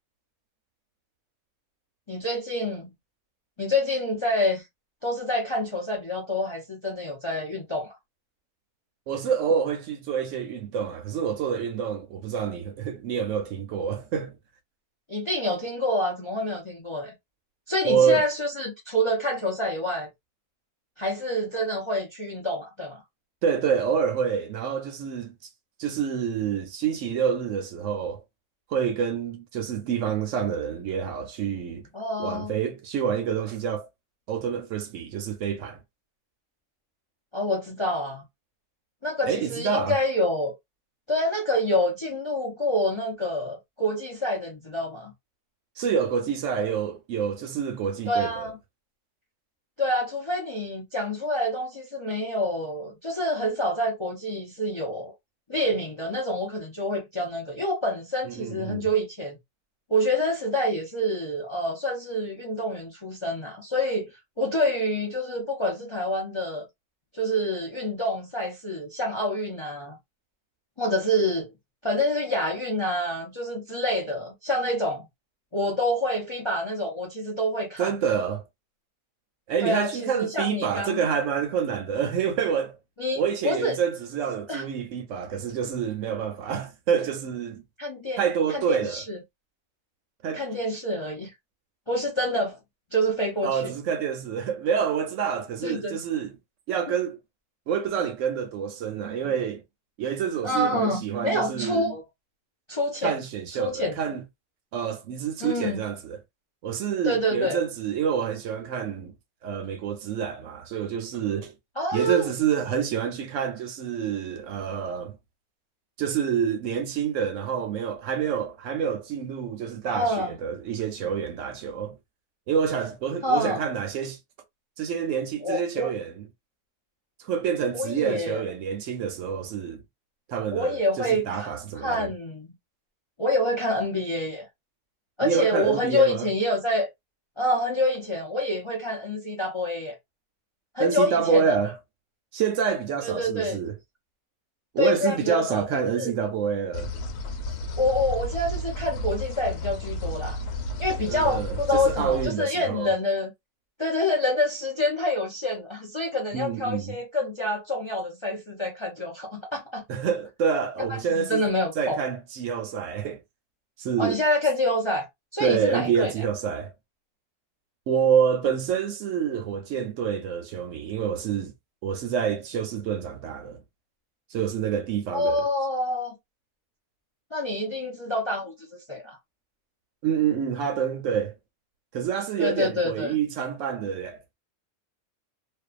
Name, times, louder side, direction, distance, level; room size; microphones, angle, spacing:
voice 1, 2.1-2.9 3.6-4.6 5.0-8.0 15.1-17.1 17.7-20.1 21.0-23.0 31.9-32.5 37.3-38.2 39.0-40.5 41.1-45.1 48.1-48.5 49.8-55.1 55.5-59.4 59.9-64.1 64.4-66.6 67.1-70.0 70.8-71.5 71.8-75.0 75.5-77.9 79.6-81.0 83.0-83.8 84.5-84.7 87.8-88.2 88.5-89.2 90.3-91.3 91.9-92.6 92.9-93.7 95.6-96.0 100.4-102.0 102.7-103.2 103.6-104.0 105.4-105.8 107.0-107.6 111.8-112.3 119.9-120.3 123.2-123.6 125.4-125.9 127.7-128.4 130.5-132.5 133.2-134.5 135.2-136.9 137.4-139.9 140.7-141.6 143.0-143.6 144.8-146.1 147.8-150.4 150.8-153.3 153.8-159.8 160.9-162.0 164.0-165.1 165.3-166.1 175.1-176.1 177.3-179.2 182.4-183.1, left 1 dB, 45° left, 0.4 m, -27 dB
voice 2, 9.1-14.3 17.8-18.2 23.4-25.3 25.8-28.2 28.7-31.8 32.2-33.9 34.3-35.8 39.3-40.0 45.8-48.4 58.3-58.8 77.8-78.4 79.5-82.8 83.2-87.6 88.2-89.0 90.2-90.4 93.4-96.3 96.7-97.2 97.7-99.6 100.0-101.9 103.0-104.2 104.7-106.2 106.6-109.1 109.4-111.5 111.9-115.2 116.0-122.0 122.5-124.2 124.8-126.3 127.2-129.8 130.3-132.1 135.2-136.3 140.8-141.8 142.3-143.7 144.7-146.9 151.1-152.9 156.3-156.9 159.9-161.4 161.8-163.2 163.8-164.2 165.4-166.7 167.9-171.5 171.8-173.6 174.3-175.4 180.0-181.3 181.9-184.3, right 7 dB, 70° right, 0.8 m, -27 dB
sound 1, 146.7-152.3, left 1 dB, 80° left, 1.1 m, -32 dB
2.6 x 2.1 x 2.4 m
omnidirectional pair, 1.5 m